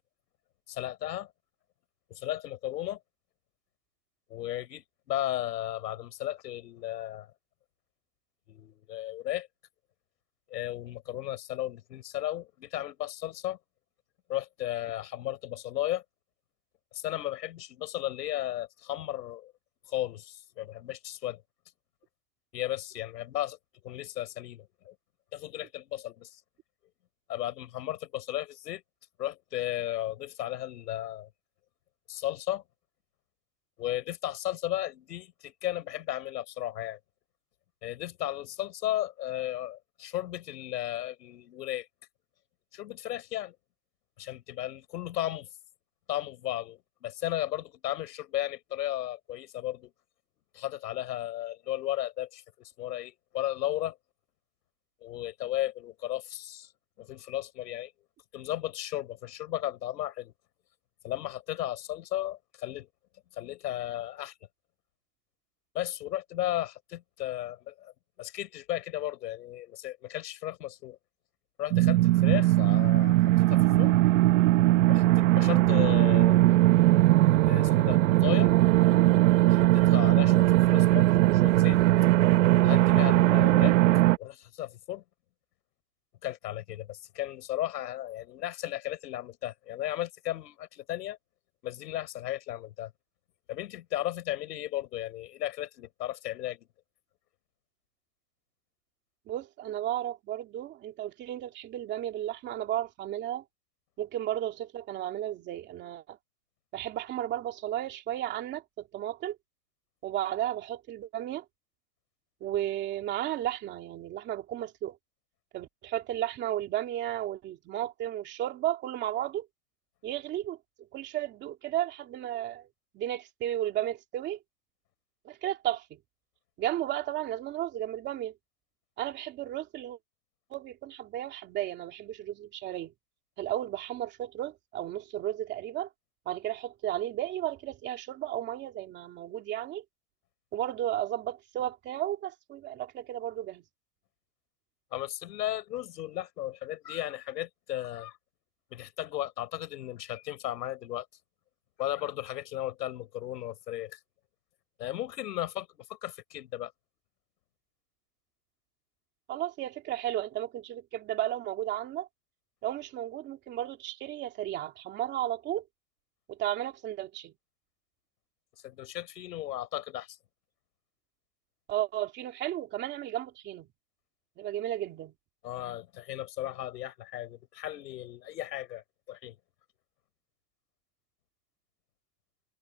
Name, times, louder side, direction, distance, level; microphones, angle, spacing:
voice 1, 0.7-1.3 2.1-3.0 4.3-7.3 8.5-9.5 10.5-13.6 14.3-16.0 16.9-19.5 19.9-21.4 22.5-23.6 23.8-24.9 25.3-26.4 27.3-28.8 29.2-31.3 32.1-32.6 33.8-37.0 37.8-41.9 42.7-43.5 44.2-45.5 46.1-49.9 50.5-54.0 55.0-56.7 57.0-57.9 58.3-60.3 61.0-62.9 63.3-64.3 65.7-67.9 68.2-71.0 71.6-73.9 74.9-76.5 77.5-78.5 79.4-81.8 82.5-83.7 84.2-85.0 86.2-91.2 91.6-92.9 93.5-96.7 144.9-148.2 148.7-151.1 151.8-154.0 154.8-156.7 168.6-170.2 175.4-179.4, left 14 dB, 90° left, 6.2 m, -35 dB
sound 1, 71.7-84.2, right 16 dB, 50° right, 0.9 m, -20 dB
voice 2, 99.3-103.4 104.0-106.2 106.7-109.4 110.0-111.4 112.4-115.0 115.5-119.5 120.0-120.6 120.9-122.7 122.9-124.4 125.2-125.8 126.6-128.3 129.0-130.0 130.5-132.9 133.4-135.9 136.3-139.8 140.5-143.6 159.3-162.1 162.6-165.6 166.3-167.3 171.7-173.7 174.4-175.1, right 12 dB, 20° right, 2.8 m, -33 dB
supercardioid pair, 175°, 48 cm